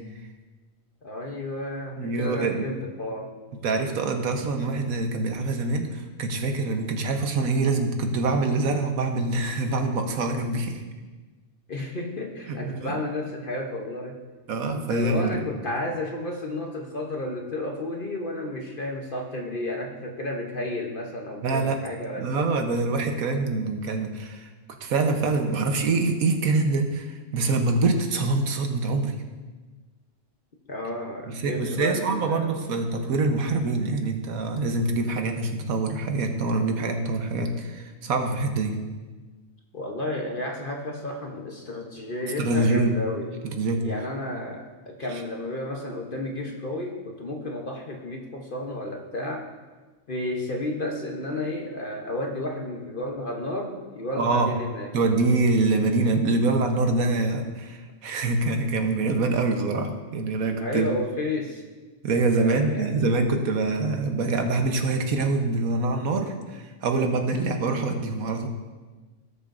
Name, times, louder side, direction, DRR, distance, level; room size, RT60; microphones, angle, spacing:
voice 1, 1.0-3.3 11.7-14.2 14.9-22.5 30.7-32.5 39.7-43.4 43.8-49.5 50.1-54.9 60.6-61.6 62.4-62.9, left 1 dB, 45° left, 1 dB, 1.0 m, -32 dB
voice 2, 2.0-2.7 3.6-10.8 12.5-13.0 14.5-15.4 21.4-21.8 22.2-24.5 24.8-29.2 31.3-38.8 42.4-42.9 43.4-43.8 54.2-54.5 54.9-60.9 62.0-68.5, right 3 dB, 85° right, 5 dB, 1.4 m, -25 dB
18.0 x 6.7 x 2.6 m, 1.3 s
omnidirectional pair, 1.5 m